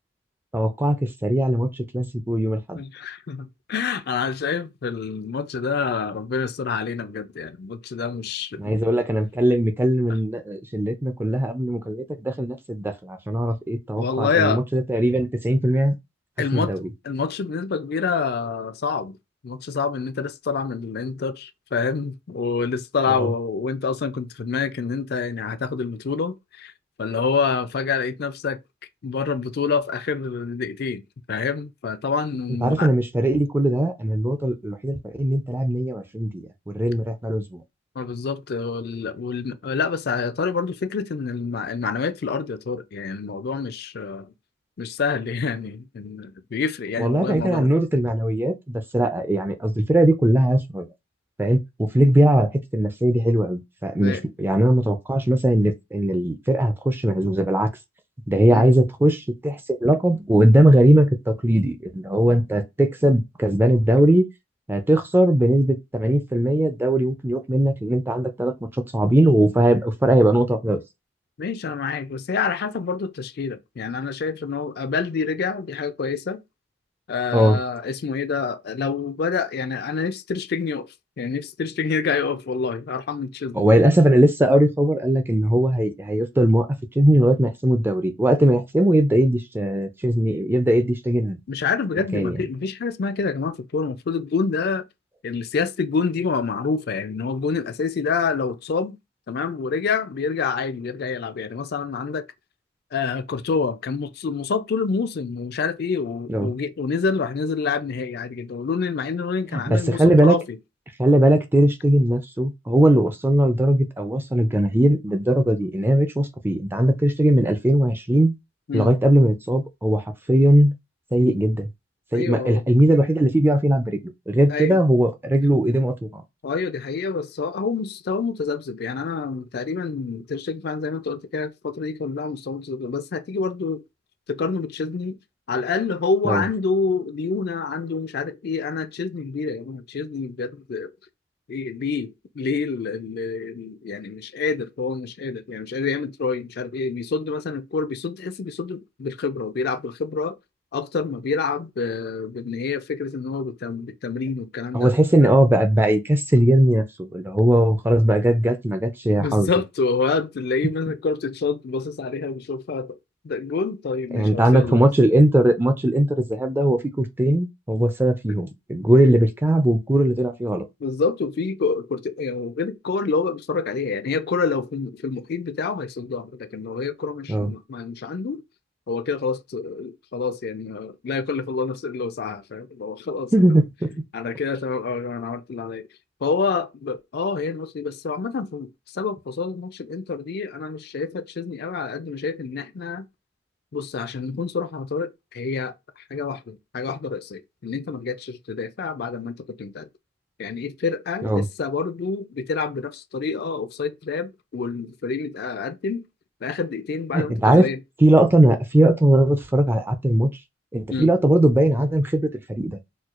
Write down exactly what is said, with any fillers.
توقعك السريع لماتش كلاسيكو يوم الأحد. انا شايف الماتش ده ربنا يسترها علينا بجد، يعني الماتش ده مش. انا عايز اقول لك انا مكلم مكلم ال- شلتنا كلها قبل مكالمتك، داخل نفس الدخل عشان اعرف ايه التوقع، والله عشان يا الماتش ده تقريبا تسعين في المية حسم الماتش الدوري. الماتش بنسبة كبيرة صعب. الماتش صعب ان انت لسه طالع من الانتر، فاهم، ولسه طالع و... اه وانت اصلا كنت في دماغك ان انت يعني هتاخد البطولة. فاللي هو فجأة لقيت نفسك بره البطولة في آخر دقيقتين، فاهم، فطبعا. انت عارف انا مش فارق لي كل ده، انا النقطه الوحيده الفارقه ان انت لاعب مية وعشرين دقيقه والريال مريح بقاله اسبوع. ما بالظبط وال... وال... لا بس يا طارق برضو فكرة إن المع... المعنويات في الأرض يا طارق، يعني الموضوع مش مش سهل يعني إن بيفرق يعني والله والله بعيدا الموضوع عن ده. نقطه المعنويات، بس لا يعني قصدي الفرقه دي كلها صغيره، فاهم، وفليك بيلعب على حته النفسيه دي حلوه قوي، فمش يعني انا ما اتوقعش مثلا ان ان الفرقه هتخش مهزوزه، بالعكس، ده هي مم. عايزه تخش تحسب لقب وقدام غريمك التقليدي اللي هو انت تكسب كسبان الدوري، هتخسر بنسبه ثمانين في المية الدوري ممكن يروح منك لان انت عندك ثلاث ماتشات صعبين وفهيبقى الفرق هيبقى نقطه واحده بس. ماشي أنا معاك، بس هي على حسب برضو التشكيلة، يعني أنا شايف إن هو بلدي رجع، دي حاجة كويسة. اه آه اسمه إيه ده، لو بدأ يعني أنا نفسي تير يقف، يعني نفسي تير يرجع يقف، والله أرحم من تشيزني. هو للاسف انا لسه قاري خبر قال لك ان هو هي... هيفضل موقف تشيزني لغايه ما يحسموا الدوري، وقت ما يحسموا يبدا يدي ش... تشيزني يبدا يدي شتيجن مش عارف بجد، مكان ما في يعني. مفيش حاجه اسمها كده يا جماعه في الكوره، المفروض الجون ده، اللي سياسه الجون دي بقى معروفه، يعني ان هو الجون الاساسي ده لو اتصاب تمام ورجع بيرجع عادي، بيرجع يلعب، يعني مثلا عندك آه كورتوا كان مص- مصاب طول الموسم ومش عارف ايه و- اه وجي- ونزل راح نزل لاعب نهائي عادي جدا، ولون مع ان لونين كان عامل بس موسم خلي بالك، خرافي. خلي بالك تير شتيجن نفسه هو اللي وصلنا لدرجه او وصل الجماهير للدرجه دي ان هي مش واثقه فيه. انت عندك تير شتيجن من ألفين وعشرين لغايه قبل ما يتصاب هو حرفيا سيء جدا. سيء ما... ايوه الميزه الوحيده اللي فيه بيعرف يلعب برجله، غير كده ايوه هو رجله وايديه مقطوعه. ايوه دي حقيقة، بس هو هو مستوى متذبذب، يعني انا تقريبا تيرشتيجن فعلا زي ما انت قلت كده في الفترة دي كلها مستوى متذبذب، بس هتيجي برضو تقارنه بتشيزني، على الاقل هو اه عنده ليونة، عنده مش عارف ايه، انا تشيزني كبيرة يا جماعة، تشيزني بجد. ايه ليه ليه ال ال ال- يعني مش قادر، هو مش قادر يعني مش قادر يعمل تراي، مش عارف ايه، بيصد مثلا الكورة، بيصد تحس بيصد بالخبرة وبيلعب بالخبرة اكتر ما بيلعب آه، بان هي فكرة ان هو بالتم- بالتمرين والكلام هو ده. تحس ان اه بقى بقى يكسل يرمي نفسه اللي هو خلاص بقى جت جت ما جاتش يا حظي. بالظبط، وهو تلاقيه مثلا الكورة بتتشوط باصص عليها بيشوفها، ده جول طيب يعني ماشي انت خلاص عندك في يلا. ماتش الانتر ماتش الانتر الذهاب ده هو فيه كورتين هو السبب فيهم، الجول اللي بالكعب والجول اللي طلع فيه غلط. بالظبط، وفي كو- كورت يعني وغير الكور اللي هو بيتفرج عليها، يعني هي الكورة لو في في المحيط بتاعه هيصدها، لكن لو هي الكورة مش اه ما- مش عنده، هو كده خلاص. خلاص يعني لا يكلف الله نفسا الا وسعها، فاهم، هو خلاص كده. انا كده تمام، اه انا عملت اللي عليا. فهو ب... اه هي النقطة دي، بس عامة في سبب خسارة ماتش الانتر دي انا مش شايفها تشيزني قوي، على قد ما شايف ان احنا، بص عشان نكون صراحة يا طارق، هي حاجة واحدة حاجة واحدة رئيسية، إن أنت ما رجعتش تدافع بعد ما أنت كنت متقدم. يعني إيه فرقة اه لسه برضو بتلعب بنفس الطريقة أوف سايد تراب والفريق متقدم في آخر دقيقتين بعد ما أنت انت عارف كسبان. في لقطه، انا في لقطه وانا بتفرج على قعدت الماتش، انت في مم. لقطه برضو باين عدم خبره الفريق ده.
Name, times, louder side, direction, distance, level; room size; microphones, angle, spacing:
voice 1, 0.5-2.8 8.6-16.0 16.5-16.8 32.6-37.6 47.0-50.9 51.4-57.7 58.3-64.3 64.7-68.5 68.9-70.8 77.3-77.6 83.5-86.7 87.0-91.4 92.1-92.4 106.3-106.5 109.5-110.4 111.0-118.3 118.7-120.0 120.3-120.7 121.1-121.7 122.1-124.0 124.3-126.2 136.2-136.4 154.7-159.5 164.1-170.7 177.3-177.5 183.3-183.9 201.2-201.5 207.1-207.7 208.0-210.3 210.7-212.8, right 1 dB, 10° right, 0.4 m, -19 dB
voice 2, 2.8-8.7 14.0-14.6 16.4-16.8 17.0-19.2 19.4-26.7 27.0-28.6 29.0-32.9 38.0-44.3 44.8-47.7 54.0-54.2 58.5-58.7 71.4-76.4 77.1-80.9 81.2-83.7 91.5-94.8 95.2-99.0 99.3-102.2 102.9-110.6 118.7-118.9 121.2-121.4 122.1-122.6 124.5-124.8 126.4-133.8 134.3-135.2 135.5-140.9 141.5-150.4 150.7-154.9 155.2-155.3 159.2-163.0 163.2-164.9 170.8-178.4 178.9-183.6 184.1-185.9 186.2-193.1 193.7-195.7 196.1-199.9 200.4-206.0 206.4-207.8 210.9-211.1, left 5 dB, 60° left, 0.4 m, -27 dB
4.3 x 2.2 x 2.5 m
head